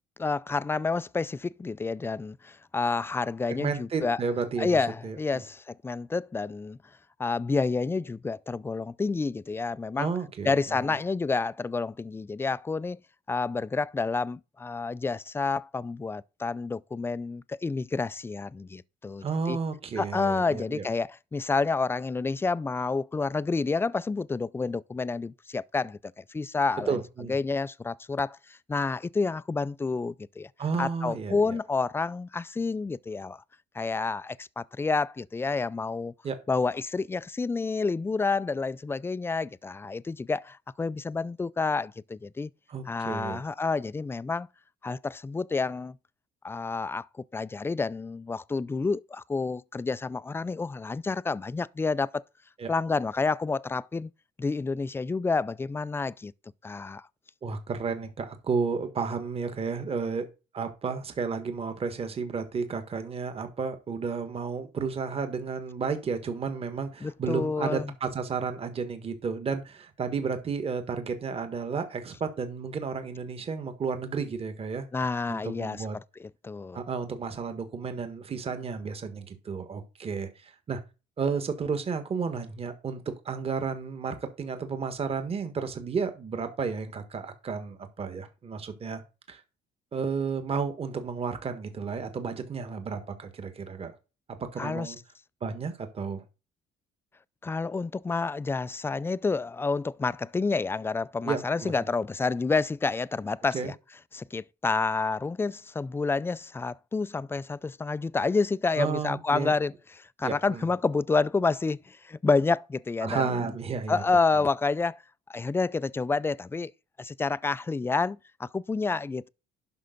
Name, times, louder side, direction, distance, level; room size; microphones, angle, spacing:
voice 1, 0.2-4.2 4.6-6.8 7.2-10.1 10.4-13.0 13.3-19.6 20.0-27.0 27.3-30.5 30.8-33.4 33.7-36.1 36.5-42.5 42.9-44.5 44.8-46.0 46.4-47.1 47.3-52.2 52.7-54.1 54.4-56.3 56.6-57.1 67.0-67.9 74.9-75.9 76.2-76.8 94.6-94.9 97.4-103.7 104.1-113.5 113.9-115.0 115.3-116.7 117.0-119.3, left 4 dB, 15° left, 0.4 m, -29 dB
voice 2, 3.6-5.4 10.0-10.5 10.8-10.9 19.2-20.9 26.9-27.3 30.6-31.6 36.2-36.4 42.7-43.4 52.6-52.7 57.4-60.3 60.5-74.9 75.3-76.0 76.7-80.8 81.2-89.0 89.3-89.4 89.9-93.9 94.4-95.0 95.4-96.2 101.2-101.7 103.5-103.7 108.8-109.5 110.2-110.6 113.0-114.0, right 5 dB, 35° right, 1.6 m, -32 dB
11.5 x 5.5 x 3.9 m
cardioid pair, 110°, 17 cm